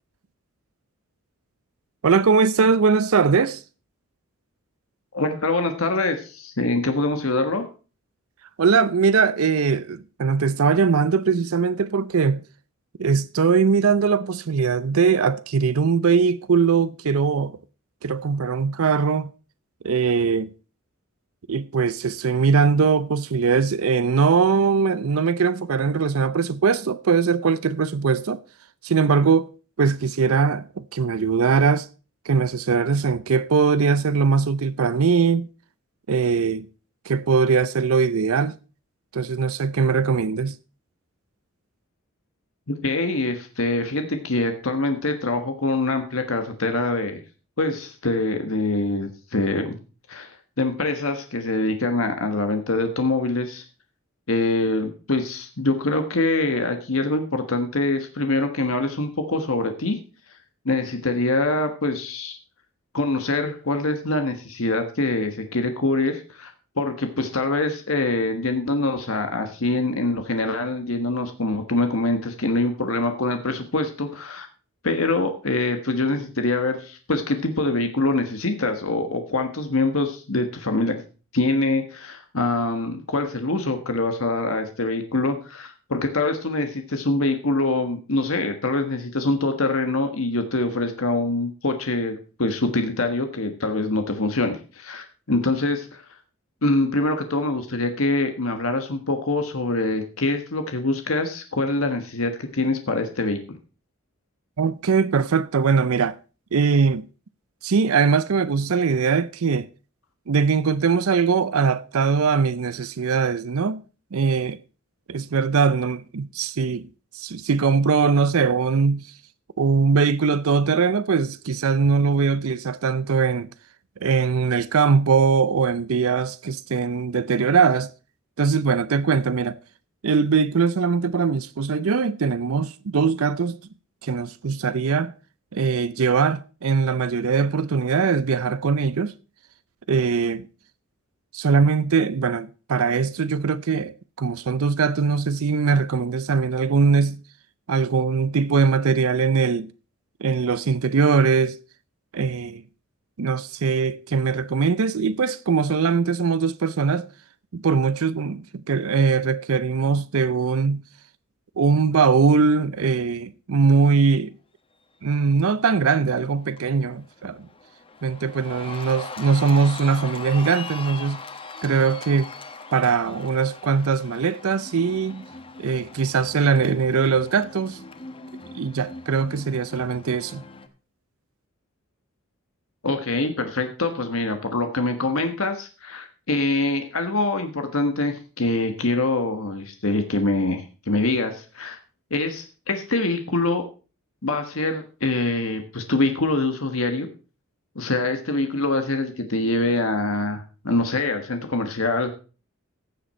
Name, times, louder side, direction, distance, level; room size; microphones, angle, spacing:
voice 1, 2.0-3.6 8.6-12.4 13.0-17.6 18.0-19.3 19.8-20.5 21.5-28.4 28.8-29.5 29.8-31.9 32.3-35.5 36.1-36.7 37.1-38.6 39.1-40.6 104.6-106.2 106.5-107.1 107.6-109.7 110.3-113.8 114.1-114.6 115.1-116.9 117.1-119.1 119.6-123.5 124.0-127.9 128.4-129.6 130.0-133.6 134.0-135.1 135.5-139.1 139.9-140.5 141.3-147.2 147.7-149.7 150.2-151.6 152.1-152.6 153.2-157.1 157.5-160.8 161.6-164.4 165.0-167.5 168.0-171.2 171.6-172.3 172.7-175.2 175.6-177.8 178.5-180.4, right 5 dB, 90° right, 0.5 m, -21 dB
voice 2, 5.1-7.6 42.7-47.2 47.6-49.8 50.1-53.6 54.3-60.0 60.6-62.4 62.9-74.5 74.8-81.0 81.3-96.0 96.6-103.6 182.8-191.8 192.1-193.6 194.2-197.1 197.7-202.1, left 2 dB, 75° left, 1.4 m, -24 dB
Cheering, 165.8-166.2 166.6-180.7, left 4 dB, 25° left, 1.0 m, -40 dB
15.0 x 7.8 x 4.3 m
head